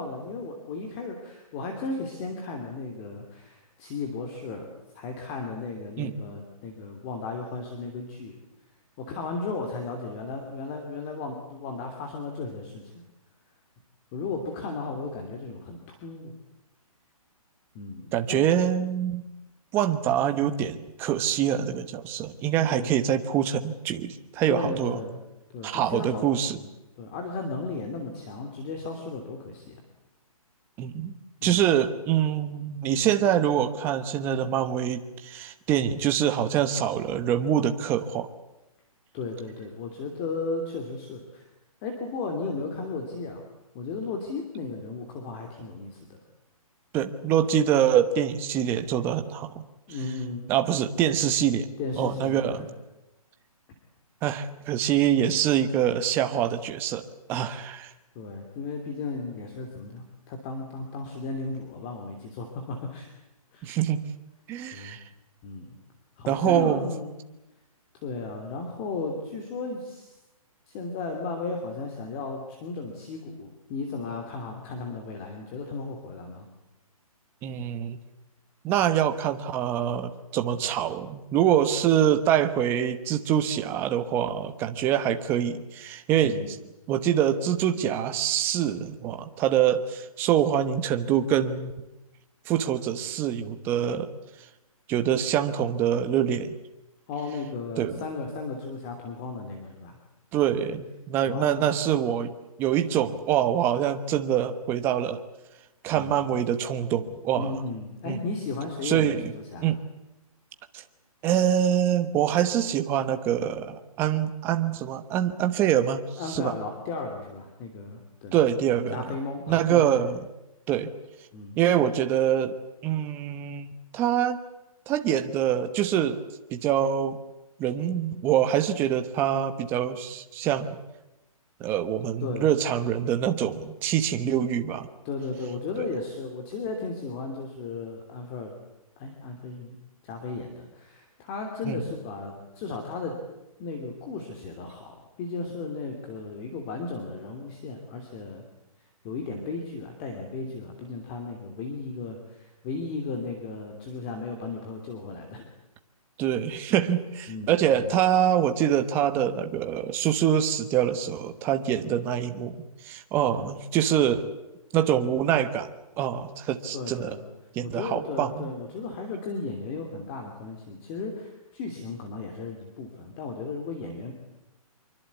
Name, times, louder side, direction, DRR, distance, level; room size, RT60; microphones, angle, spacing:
voice 1, 0.0-8.4 9.0-12.9 14.1-16.3 17.7-18.4 22.7-23.0 24.5-25.2 25.5-26.3 26.5-26.7 27.0-29.8 31.4-31.7 39.1-41.5 41.8-43.4 43.7-46.1 49.9-50.5 51.8-52.7 58.1-63.1 63.5-63.7 64.7-65.0 65.4-65.7 66.2-67.2 67.9-70.2 70.7-76.5 86.2-86.5 97.1-100.0 101.2-101.8 105.9-106.2 107.3-109.7 116.2-118.3 118.9-119.8 121.3-121.6 132.2-132.5 135.0-138.6 139.0-139.8 140.0-143.1 143.6-148.4 149.0-155.5 157.3-157.9 161.8-162.0 163.2-163.5 166.7-167.2 167.6-174.1, left 3 dB, 20° left, 3 dB, 2.9 m, -35 dB
voice 2, 18.1-19.2 19.7-25.0 25.6-26.6 30.8-31.2 31.4-38.3 46.9-49.6 50.5-51.7 52.0-52.7 54.2-57.9 63.6-64.0 64.5-65.0 66.3-66.9 77.4-78.0 78.6-86.4 86.9-91.7 92.5-94.1 94.9-96.5 97.8-97.9 100.3-102.3 102.6-105.2 105.8-107.5 108.0-108.2 108.8-109.2 109.6-109.8 111.2-116.0 116.3-116.5 118.3-119.0 119.5-120.2 120.7-120.9 121.6-122.6 122.8-124.4 124.9-126.2 126.5-127.2 127.6-130.8 131.6-134.9 135.8-135.9 141.6-141.8 156.2-162.6 162.8-164.3 164.7-165.7 166.0-167.1 167.5-168.5, right 10 dB, 10° right, 8 dB, 1.0 m, -25 dB
25.5 x 23.5 x 8.4 m, 0.97 s
hypercardioid pair, 170°, 19 cm